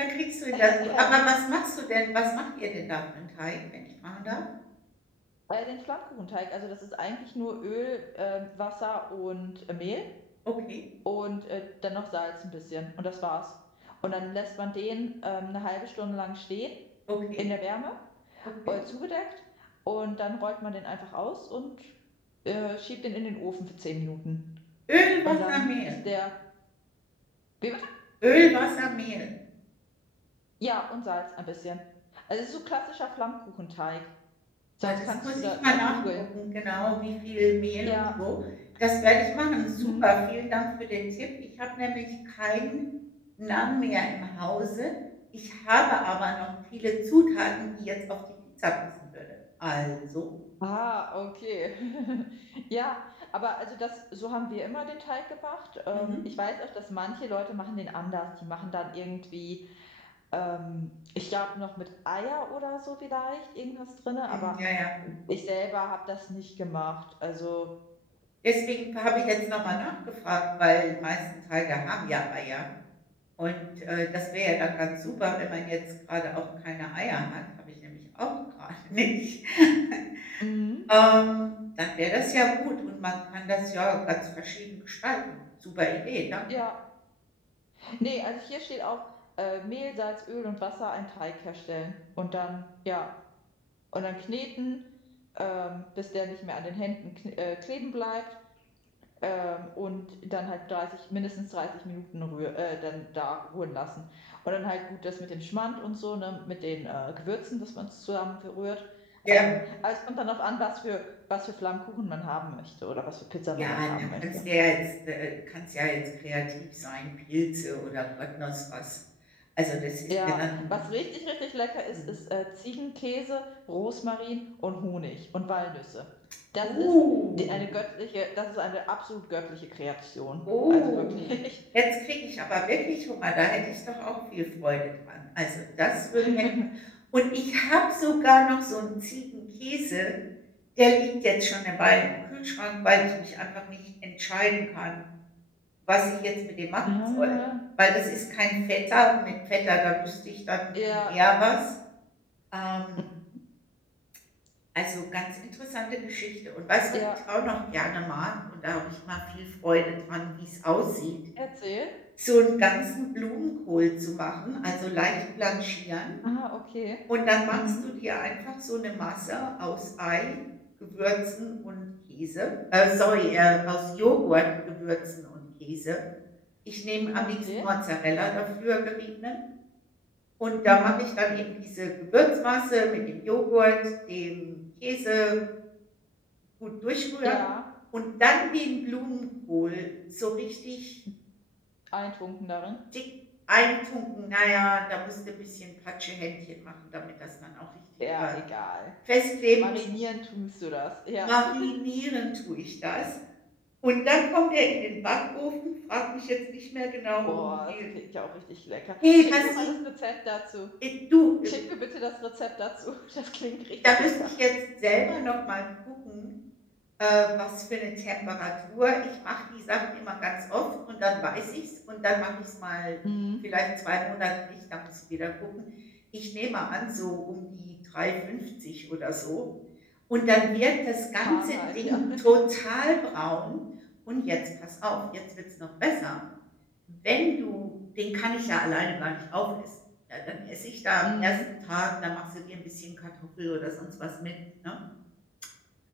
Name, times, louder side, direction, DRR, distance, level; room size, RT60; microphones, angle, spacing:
voice 1, 0.0-4.4 10.5-10.8 17.1-17.4 24.9-25.9 28.2-29.3 34.8-34.9 35.2-35.3 35.6-35.9 36.3-38.3 38.8-41.3 41.6-42.8 43.4-44.9 45.3-48.0 48.6-48.7 49.1-49.2 49.6-50.3 55.9-56.2 64.3-64.9 68.4-71.2 71.5-72.7 73.4-75.8 76.1-77.4 77.8-78.3 78.6-80.4 80.9-85.4 85.6-86.4 109.2-109.4 113.6-113.9 114.2-114.8 115.1-119.0 119.6-120.1 120.4-120.7 126.6-127.5 130.5-131.2 131.7-134.8 135.1-136.5 137.1-140.1 140.8-145.0 145.9-146.8 147.1-147.4 147.8-150.7 151.1-151.6 152.5-153.0 154.7-155.3 155.6-157.0 157.3-161.2 162.2-166.2 167.1-170.4 170.8-176.0 176.7-179.4 180.4-183.8 184.1-185.4 186.6-187.4 187.9-189.9 190.2-191.0 193.5-195.7 196.0-197.7 198.2-198.3 199.1-199.6 201.2-203.1 203.8-207.4 207.7-207.9 209.0-209.7 210.8-211.5 213.8-214.5 214.8-216.3 217.0-221.6 221.9-223.0 223.4-224.9 225.2-225.5 226.1-229.4 230.1-233.6 234.1-235.2 235.6-236.2 236.9-239.5 240.1-241.3 241.7-243.1 243.4-244.3 244.6-244.8, left 1 dB, 5° left, -1 dB, 1.6 m, -27 dB
voice 2, 0.5-1.2 5.5-10.0 11.1-13.5 13.8-16.7 17.4-17.9 18.3-19.2 19.6-21.9 22.5-24.4 25.3-26.3 27.6-27.9 30.6-31.8 32.1-34.0 34.8-36.3 37.9-38.1 39.8-40.0 50.6-60.9 61.2-64.8 65.0-67.7 80.4-80.8 86.5-86.7 87.8-89.0 89.4-93.1 93.9-94.8 95.3-98.2 99.2-109.6 109.8-111.0 111.3-114.5 118.0-118.2 120.1-126.1 126.5-126.9 127.3-130.4 130.7-131.6 136.2-136.7 146.9-147.6 150.7-151.2 156.9-157.2 161.4-161.9 166.2-167.0 167.5-167.9 177.2-177.7 180.7-181.0 187.2-187.6 191.9-192.8 198.0-198.9 199.6-201.7 207.2-210.7 211.4-214.3 223.0-223.4 231.2-232.3 241.0-241.5, left 3 dB, 30° left, 6 dB, 0.4 m, -34 dB
9.3 x 5.0 x 4.5 m, 0.79 s
head